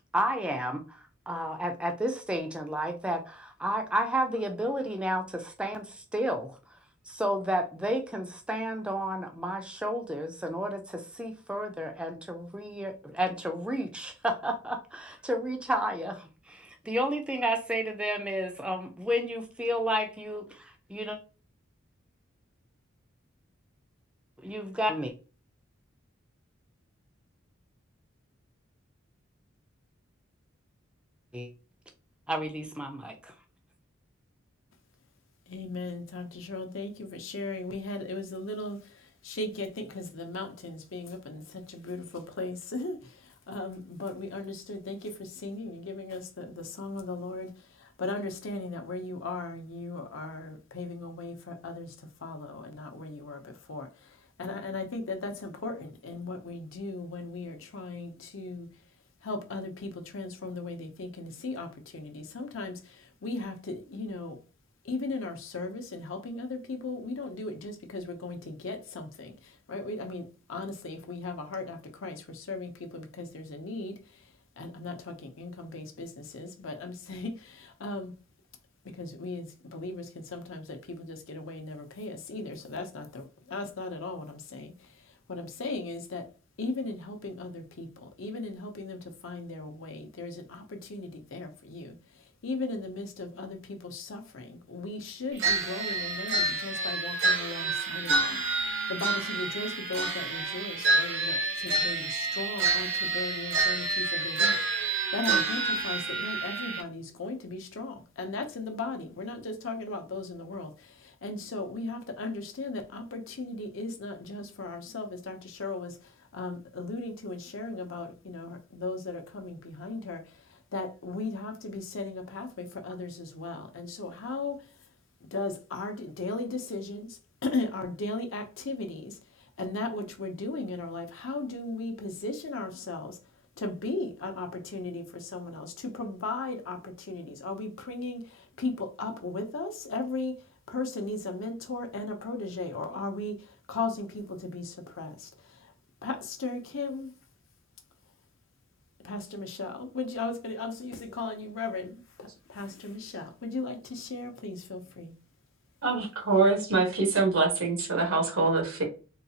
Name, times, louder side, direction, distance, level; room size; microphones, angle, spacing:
voice 1, 0.0-6.6 7.1-21.2 24.4-25.1 31.3-31.5 32.3-33.3, equal, 5° right, 0.4 m, -31 dB
voice 2, 35.5-58.7 59.2-64.4 64.8-74.3 74.6-78.1 78.8-86.3 86.6-124.7 125.3-133.2 133.6-145.7 146.0-147.1 149.0-155.1, left 3 dB, 70° left, 0.7 m, -37 dB
old toy piano, 95.4-106.8, right 3 dB, 65° right, 0.8 m, -28 dB
voice 3, 155.8-158.8, right 3 dB, 85° right, 1.2 m, -25 dB
3.9 x 2.3 x 2.7 m
head